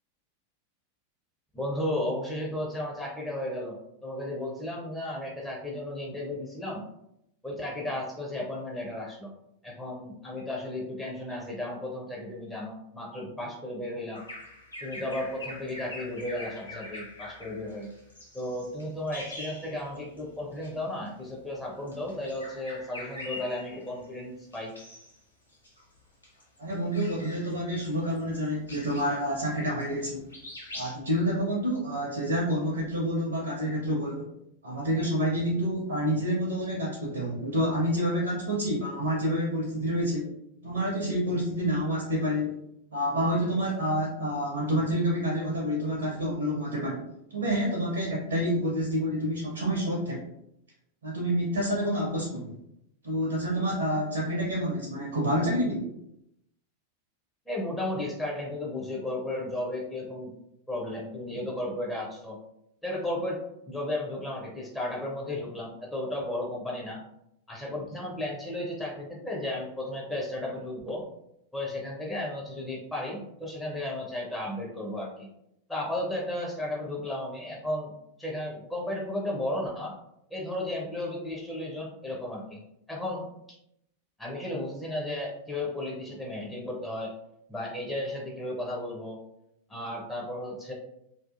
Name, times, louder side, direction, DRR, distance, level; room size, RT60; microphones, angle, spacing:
voice 1, 1.5-6.9 7.4-9.3 9.6-14.2 14.8-17.9 18.3-24.7 57.5-60.3 60.7-62.4 62.8-63.4 63.7-67.0 67.5-71.0 71.5-75.3 75.7-80.0 80.3-82.6 82.9-83.6 84.2-87.1 87.5-89.2 89.7-90.7, left 1 dB, 10° left, -3 dB, 0.5 m, -34 dB
Bird vocalization bird call bird song, 14.1-20.2 20.5-20.7 21.8-24.1 24.5-25.2 25.5-30.1 30.3-30.9, left 1 dB, 80° left, 0.5 m, -44 dB
voice 2, 26.6-30.2 30.7-34.2 34.6-40.3 40.6-42.6 42.9-47.0 47.3-50.2 51.0-52.5 53.0-55.8, equal, 70° right, -4 dB, 0.6 m, -28 dB
2.6 x 2.3 x 2.4 m, 0.80 s
figure-of-eight pair, 90°, 0 cm